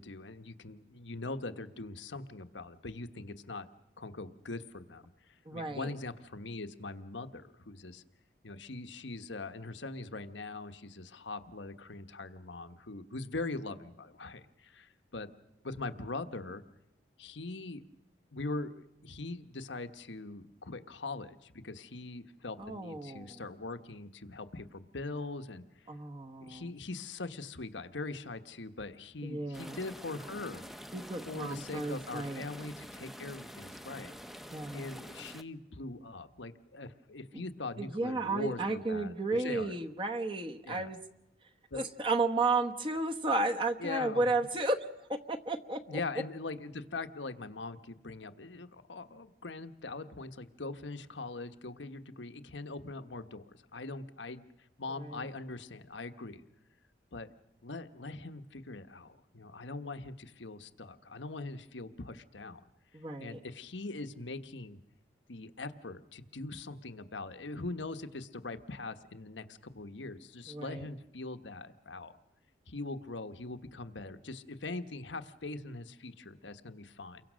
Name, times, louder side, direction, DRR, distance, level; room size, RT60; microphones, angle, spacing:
voice 1, 0.0-3.7 4.0-8.0 8.4-15.3 15.6-16.6 17.2-17.8 18.3-25.6 26.4-30.6 31.3-34.1 34.7-39.1 39.4-39.7 40.7-40.9 41.7-41.8 43.8-44.2 45.9-54.4 54.8-56.4 57.1-57.3 57.6-62.6 63.2-64.8 65.3-72.1 72.7-77.2, left 3 dB, 90° left, 10 dB, 1.3 m, -42 dB
voice 2, 5.4-5.9 22.6-23.4 25.9-26.7 29.2-29.8 30.9-32.4 34.5-34.9 37.3-37.4 37.8-41.0 41.4-46.0 54.9-55.3 62.9-63.4 70.5-70.9, right 2 dB, 30° right, 6 dB, 1.1 m, -33 dB
sound 1, 29.5-35.4, equal, ahead, 0.8 m, -47 dB
29.5 x 23.0 x 6.3 m, 0.97 s
head